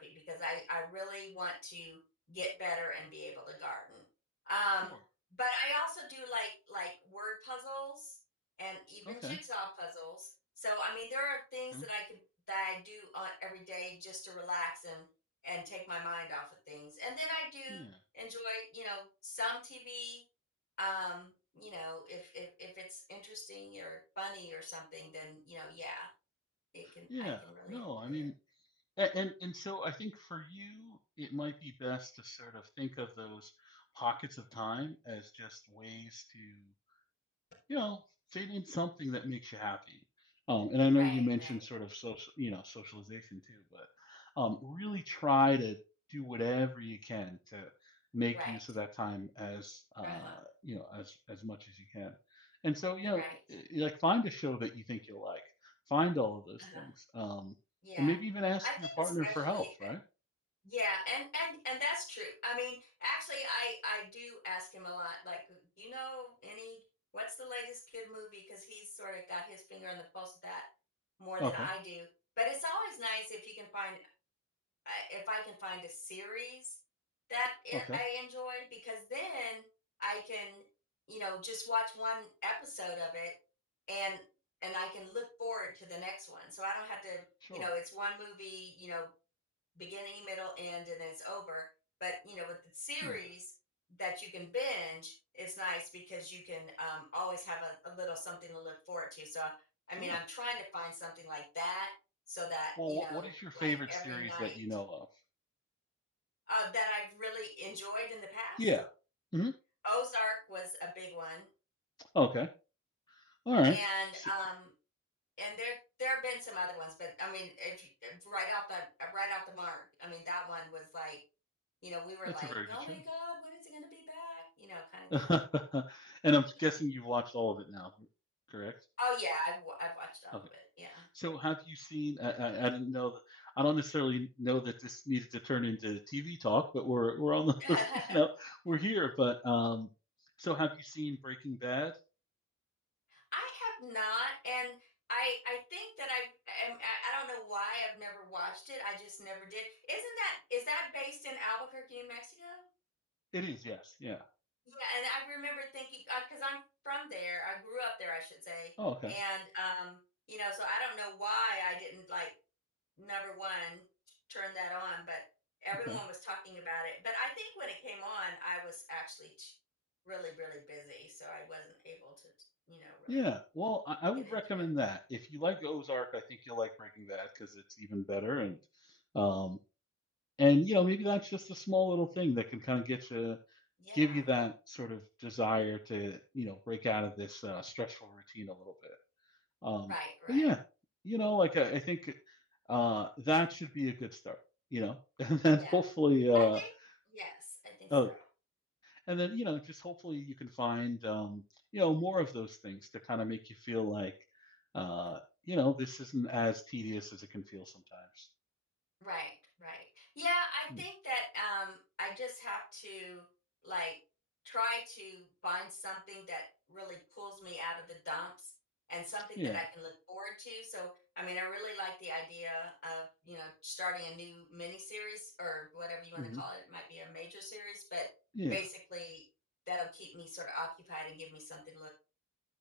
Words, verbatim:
because I I really want to get better and be able to garden. Um, Sure. but I also do like like word puzzles and even Okay. jigsaw puzzles. So I mean, there are things Mhm. that I could that I do on every day just to relax and and take my mind off of things. And then I do Yeah. enjoy, you know, some T V. Um, you know, if if if it's interesting or funny or something, then you know, yeah, it can I Yeah. can really No, I enjoy it. mean, A- And and so I think for you, it might be best to sort of think of those pockets of time as just ways to, you know, fit in something that makes you happy. Um, and I know you Right, mentioned right. sort of social, you know, socialization too, but um, really try to do whatever you can to make use of Right. that time as, uh, Uh-huh. you know, as as much as you can. And so, you know, Right. i- like find a show that you think you'll like. Find all of those Uh-huh. things. Um, and Yeah. maybe even I ask your think partner for help, especially right? yeah, and and and that's true. I mean, actually I I do ask him a lot like, "Uh, you know any what's the latest kid movie because he's sort of got his finger on the pulse of that more than Okay. I do. But it's always nice if you can find I, if I can find a series that I Okay. I enjoy because then I can, you know, just watch one episode of it and and I can look forward to the next one. So I don't have to, you know, Sure. it's one movie, you know, beginning, middle, end, and then it's over. But you know, with the Yeah. series that you can binge, it's nice because you can um, always have a, a little something to look forward to. So I mean, Sure. I'm trying to find something like that so that Well, you what what know, is your like favorite every series that you night know of? uh, that I've really enjoyed in the past. Yeah. Mhm. Ozark was a big one, Okay. All right. and S um, and there there have been some other ones, but I mean, if, you- if right off the right off the mark, I mean that one was like, you know, we were That's a like, very good oh my show. god, when is it going to be back? You know, kind of thing. And I'm guessing you've watched all of it now, correct? Oh yeah, I've wa- I've watched all Okay. of it. Yeah. So have you seen I I I didn't know that I don't necessarily know that this needed to turn into T V talk, but we're we're on the you know, we're here, but, um, so have you seen Breaking Bad? I have not, and I I think that I am. I I don't know why I've never watched it. I just never did. Isn't that is that based in Albuquerque, New Mexico? It is, yes, yeah. Yeah, and I remember thinking because I'm from there. I grew up there, I should say, Oh, okay. and um, you know, so I don't know why I didn't like number one turn that on, but Okay. everyone was talking about it. But I think when it came on, I was actually t- really really busy, so I wasn't able to, you know, really Yeah, well, I I get would into it. recommend that. If you like Ozark, I think you'll like Breaking Bad because it's even better, and, um, and, you know, maybe that's just a small little thing that can kinda get you give you Yeah. that sort of desire to, you know, break out of this, uh, stressful routine a little bit. Um, Right, but right. yeah, you know, like, I I think, uh, that should be a good start, you know? And then Yeah. hopefully, I uh think yes, I think so. oh, and then, you know, just hopefully you can find, um, you know, more of those things to kinda make you feel like, uh, you know, this isn't as tedious as it can feel sometimes. Right, right. Yeah, I Yeah. think that um I just have to like try to find something that really pulls me out of the dumps and something that Yeah. I can look forward to. So, I mean, I really like the idea of, you know, starting a new mini series or whatever you want to Mhm. call it. It might be a major series, but Yeah. basically that'll keep me sort of occupied and give me something to look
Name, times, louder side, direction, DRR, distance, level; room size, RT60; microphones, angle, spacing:
voice 1, 0.0-2.0 2.3-4.0 4.5-4.9 5.4-8.1 8.6-10.3 10.6-12.2 12.5-15.0 15.4-17.8 18.1-20.2 20.8-26.1 26.7-28.3 41.0-41.5 48.3-48.5 50.0-50.4 53.1-53.3 56.6-56.8 57.8-58.1 58.6-58.9 59.2-59.9 60.6-66.8 67.1-70.6 71.2-72.1 72.4-74.0 74.9-76.6 77.3-79.6 80.0-80.6 81.1-83.3 83.9-84.2 84.6-87.2 87.5-89.1 89.8-91.6 92.0-93.4 94.0-99.5 99.9-101.9 102.3-104.6 106.5-108.6 109.8-111.5 113.7-114.7 115.4-121.2 121.8-125.3 129.0-131.0 137.6-138.2 143.1-144.7 145.1-152.6 154.7-156.6 156.8-158.7 159.1-160.0 160.3-162.3 163.0-163.8 164.3-165.2 165.6-169.5 170.1-172.1 172.7-173.2 183.8-184.2 189.9-190.5 195.6-195.7 196.3-196.7 197.1-197.3 197.6-197.9 209.0-209.3 209.6-213.2 213.6-213.9 214.4-216.4 216.7-218.5 218.9-220.9 221.2-228.1 228.5-229.2 229.7-231.9, left 2 dB, 45° left, -6 dB, 4.4 m, -39 dB
voice 2, 9.1-9.4 11.7-11.9 17.7-18.0 26.8-28.3 29.0-36.6 37.7-38.0 38.3-40.0 40.5-45.8 46.1-53.2 53.5-57.5 58.0-60.0 71.4-71.7 77.9-78.0 87.5-87.7 93.0-93.2 99.9-100.2 102.8-105.1 108.6-108.8 109.3-109.5 112.1-112.5 113.5-113.8 114.1-114.2 122.3-123.0 125.1-127.9 128.5-128.7 130.3-130.4 130.9-137.8 138.1-139.9 140.4-141.9 153.3-154.3 158.8-159.1 165.9-166.0 173.1-178.6 178.9-179.6 180.4-183.4 183.9-189.0 189.6-189.9 190.3-190.6 191.0-192.4 192.7-194.4 194.7-196.6 197.9-198.1 198.8-201.4 201.7-204.1 204.4-205.2 205.5-208.3 219.4-219.6 226.2-226.4 228.3-228.6, left 2 dB, 20° left, 6 dB, 0.7 m, -35 dB
12.5 x 10.0 x 2.5 m, 0.30 s
head